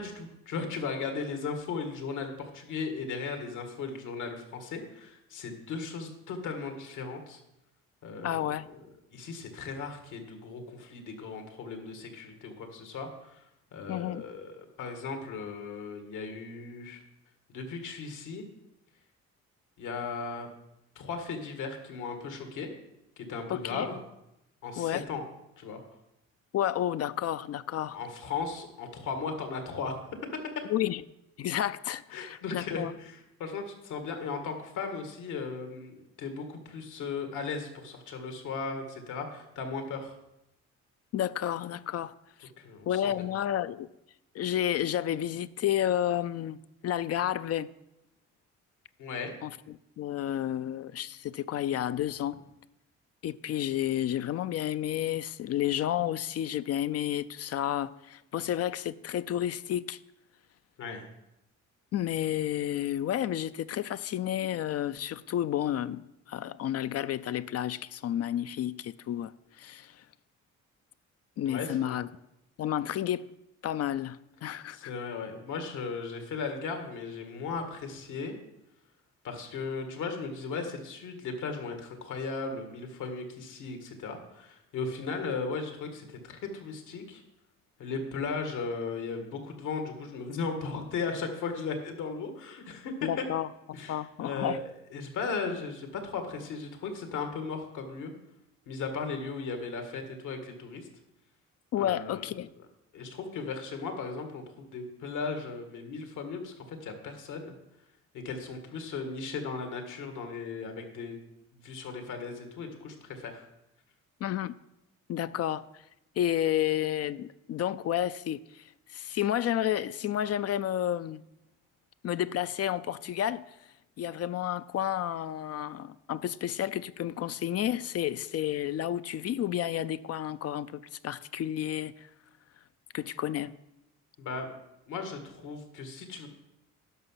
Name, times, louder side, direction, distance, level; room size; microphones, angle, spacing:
voice 1, 0.0-7.4 8.0-8.9 9.1-13.4 13.7-17.0 17.5-18.4 19.8-20.5 21.0-22.7 23.2-24.0 24.6-25.2 25.6-25.8 27.9-30.0 32.1-40.1 42.6-43.2 49.0-49.3 60.8-61.1 71.4-72.0 74.7-78.3 79.2-87.2 87.8-93.1 93.7-94.6 94.9-98.1 98.7-100.9 101.8-102.3 102.9-107.5 108.1-111.2 111.5-113.5 134.2-134.5 134.9-136.3, left 4 dB, 80° left, 1.9 m, -37 dB
voice 2, 8.2-8.7 13.9-14.2 23.5-23.9 24.8-25.0 26.5-28.0 30.7-31.0 31.4-32.9 41.1-42.1 42.4-42.5 42.9-43.9 44.3-47.7 49.4-52.4 53.2-60.0 61.9-69.3 69.6-70.0 71.4-72.1 72.6-73.3 73.6-74.9 93.0-93.5 93.9-94.6 101.7-102.5 114.2-114.5 115.1-115.7 116.2-121.2 122.0-123.6 124.0-132.1 132.9-133.5, left 11 dB, 55° left, 0.4 m, -31 dB
11.0 x 6.0 x 5.7 m
cardioid pair, 90°, 30 cm